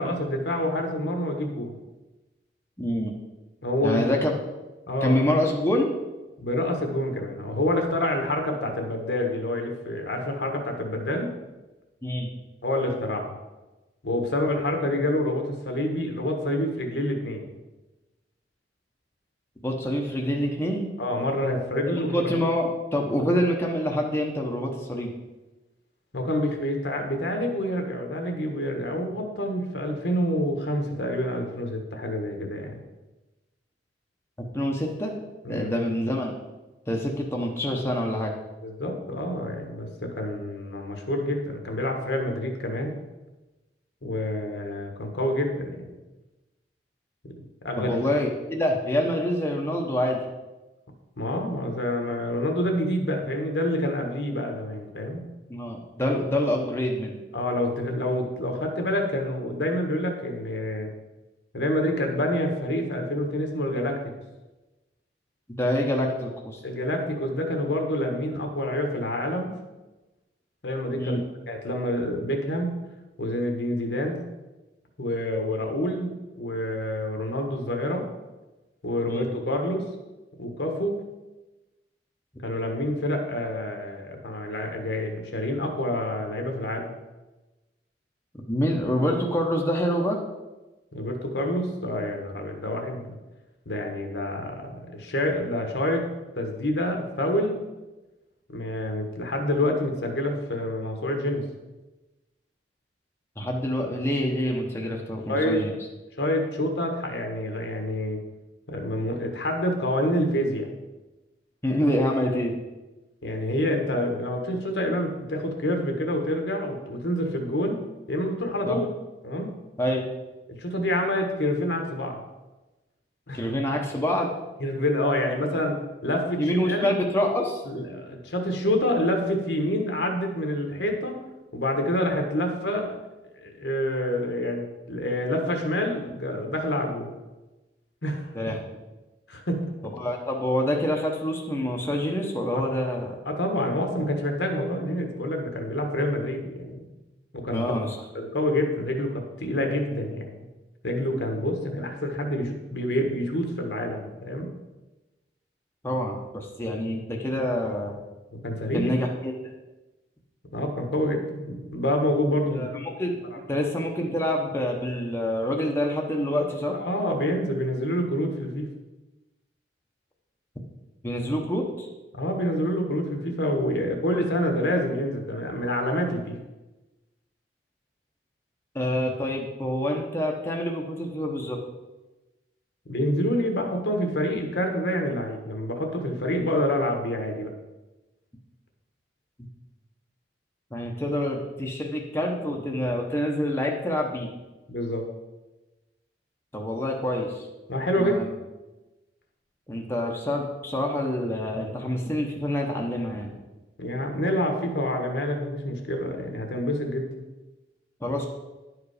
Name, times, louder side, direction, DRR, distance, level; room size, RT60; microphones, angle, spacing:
voice 1, 0.0-1.8 3.6-4.1 4.9-5.2 6.4-11.3 12.6-13.3 14.0-17.4 21.0-22.2 26.1-32.7 35.4-35.7 38.6-42.9 44.0-45.9 47.6-48.1 51.2-55.2 57.3-60.9 61.5-64.0 66.6-69.6 70.6-72.7 73.2-74.2 75.0-78.1 78.8-79.9 80.4-80.9 82.4-86.9 90.9-93.1 93.7-96.0 96.4-97.7 98.5-101.4 105.3-105.7 106.2-108.2 108.7-110.7 113.2-117.8 118.1-118.9 119.2-119.5 120.6-122.2 123.3-123.5 124.6-125.8 126.0-126.8 127.6-131.2 131.5-132.9 133.4-137.1 138.0-138.5 139.3-139.7 142.5-142.7 143.2-146.8 147.3-147.7 148.1-150.4 150.8-154.5 158.3-158.9 160.5-162.7 166.7-168.7 172.1-176.4 182.9-187.5 194.7-195.1 197.7-198.3 203.8-207.1, left 1 dB, 75° left, 3 dB, 1.3 m, -27 dB
voice 2, 2.8-3.1 3.8-4.3 5.0-5.9 12.0-12.3 19.6-20.9 21.9-25.1 34.5-35.1 35.5-36.3 36.9-38.3 47.8-50.2 55.5-57.2 65.6-66.6 71.0-71.2 79.1-79.2 88.5-90.2 103.4-105.8 111.6-112.5 118.7-118.8 119.8-120.1 123.3-124.3 126.4-127.6 138.3-138.6 139.9-143.2 147.5-148.0 155.8-158.0 158.7-159.3 162.5-163.2 163.5-166.8 171.0-171.9 174.1-174.2 178.7-181.6 190.7-194.3 196.5-197.4 197.9-198.3 199.7-203.3 208.0-208.3, left 1 dB, 15° left, 0 dB, 0.9 m, -26 dB
10.5 x 4.9 x 4.9 m, 1.1 s
head